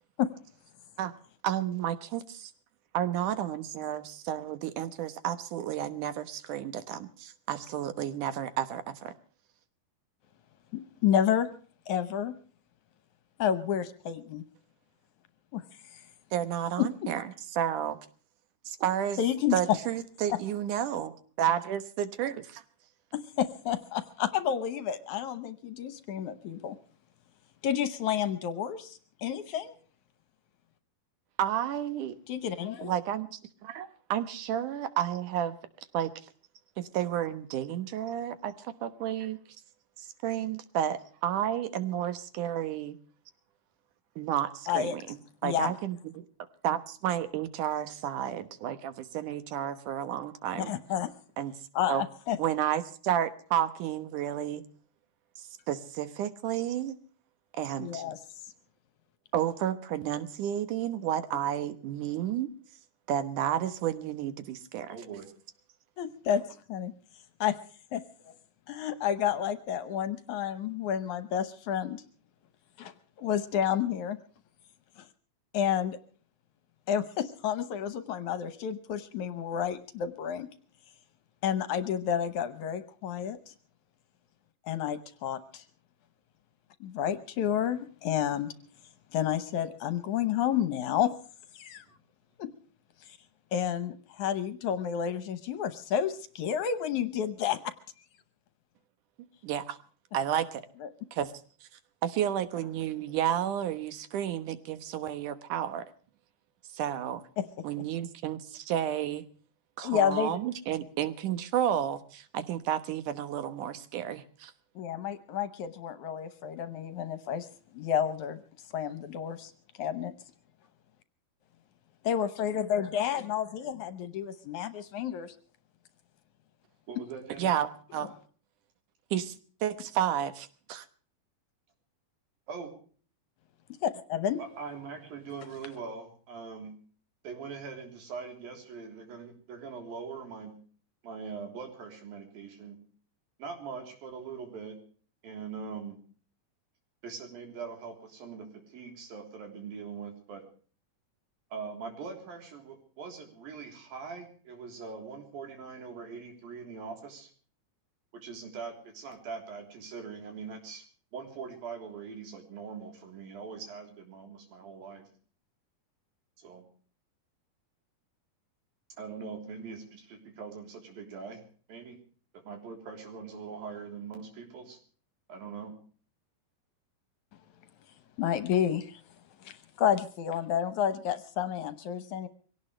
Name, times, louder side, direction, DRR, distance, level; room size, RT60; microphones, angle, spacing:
voice 1, 1.4-2.5 2.9-9.1 16.3-17.2 17.5-18.0 18.7-19.2 19.5-22.6 31.4-32.1 32.8-35.6 35.9-36.1 36.8-39.4 40.2-43.0 44.2-46.2 46.6-50.7 51.4-51.5 51.9-52.0 52.4-54.6 55.4-57.0 57.5-58.0 59.3-62.5 63.1-65.0 99.4-99.8 100.1-100.6 101.1-101.3 102.0-105.9 106.7-107.2 107.6-109.2 109.8-114.5 127.4-128.1 129.1-129.3 129.6-130.8, right 10 dB, 70° right, 11 dB, 2.5 m, -31 dB
voice 2, 10.7-11.5 11.9-12.3 13.4-14.4 15.5-15.6 15.9-16.0 16.8-16.9 19.2-19.6 20.3-20.4 23.1-26.8 27.6-29.7 32.3-32.9 44.7-45.0 45.4-45.7 50.6-51.1 51.8-52.4 57.8-58.2 66.0-66.4 66.7-66.9 67.4-67.6 67.9-68.3 68.7-72.0 72.8-72.9 73.2-74.2 75.0-75.1 75.5-76.0 76.9-80.5 81.4-83.5 84.7-85.6 86.8-88.5 89.1-91.1 91.5-91.9 92.4-92.5 93.1-93.2 93.5-97.7 100.8-100.9 107.4-107.5 109.8-110.4 114.8-117.5 117.7-118.4 118.7-119.5 119.8-120.1 122.0-125.4 133.8-134.4 178.2-179.0 179.4-182.3, left 9 dB, 70° left, 11 dB, 2.1 m, -30 dB
voice 3, 64.9-65.3 126.9-127.5 132.5-132.7 134.4-136.7 137.2-140.6 141.0-142.8 143.4-144.8 145.2-146.0 147.0-150.4 151.5-157.3 158.1-160.8 161.1-165.1 166.4-166.6 169.0-171.4 171.7-172.0 172.4-174.8 175.3-175.7, right 5 dB, 90° right, 3 dB, 5.2 m, -42 dB
24.0 x 17.5 x 3.2 m, 0.43 s
omnidirectional pair, 4.0 m